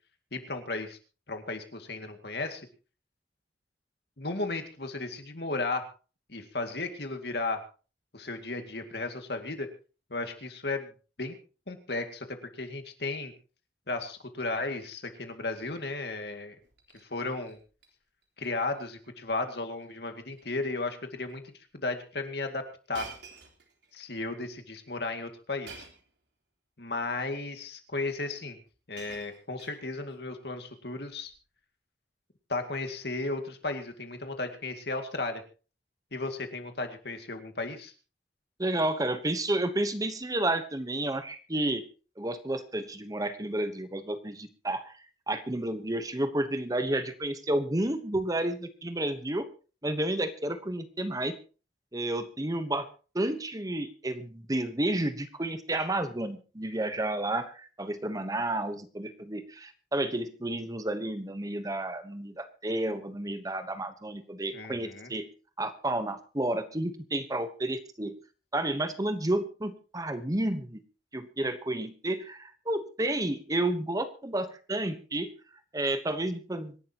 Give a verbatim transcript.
ir para um país, para um país que você ainda não conhece, no momento que você decide morar e fazer aquilo virar o seu dia a dia para o resto da sua vida, eu acho que isso é bem complexo, até porque a gente tem traços culturais aqui no Brasil, né, que foram criados e cultivados ao longo de uma vida inteira, e eu acho que eu teria muita dificuldade para me adaptar se eu decidisse morar em outro país. Mas conhecer sim, é, com certeza nos meus planos futuros tá conhecer outros países. Eu tenho muita vontade de conhecer a Austrália. E você tem vontade de conhecer algum país? Legal, cara. Eu penso, eu penso bem similar também. Eu acho que eu gosto bastante de morar aqui no Brasil. Eu gosto bastante de estar aqui no Brasil. Eu tive a oportunidade já de conhecer alguns lugares aqui no Brasil, mas eu ainda quero conhecer mais. Eu tenho bastante desejo de conhecer a Amazônia, de viajar lá, talvez para Manaus, e poder fazer, sabe, aqueles turismos ali no meio da, no meio da selva, no meio da, da Amazônia, poder uhum. conhecer a fauna, a flora, tudo que tem para oferecer, sabe? Mas falando de outros países que eu queira conhecer, não sei, eu gosto bastante, é, talvez de fazer,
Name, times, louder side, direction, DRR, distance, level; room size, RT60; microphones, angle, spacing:
voice 1, 0.3-1.0 1.3-2.7 4.2-5.9 6.3-7.6 8.1-9.7 10.1-10.9 11.2-11.3 11.7-13.3 13.9-16.6 17.0-17.6 18.4-21.4 21.7-23.1 23.9-25.9 26.8-28.6 28.9-31.3 32.5-35.4 36.1-37.9 64.5-65.1, left 3 dB, 65° left, 6 dB, 2.3 m, -34 dB
Shatter, 16.6-17.1 17.4-17.9 18.2-18.5 18.7-18.8 19.7-19.9 20.3-20.5 21.3-21.4 22.9-24.0 25.7-26.1 27.2-27.3 28.3-28.4 28.7-30.2 31.1-31.4, right 5 dB, 85° right, 3.5 m, -49 dB
voice 2, 38.6-41.9 42.2-45.0 45.3-49.5 49.8-51.4 51.9-52.9 53.1-65.3 65.6-68.1 68.5-70.8 71.1-75.3 75.7-76.7, right 1 dB, 20° right, 10 dB, 1.1 m, -31 dB
25.5 x 11.5 x 3.0 m, 0.37 s
head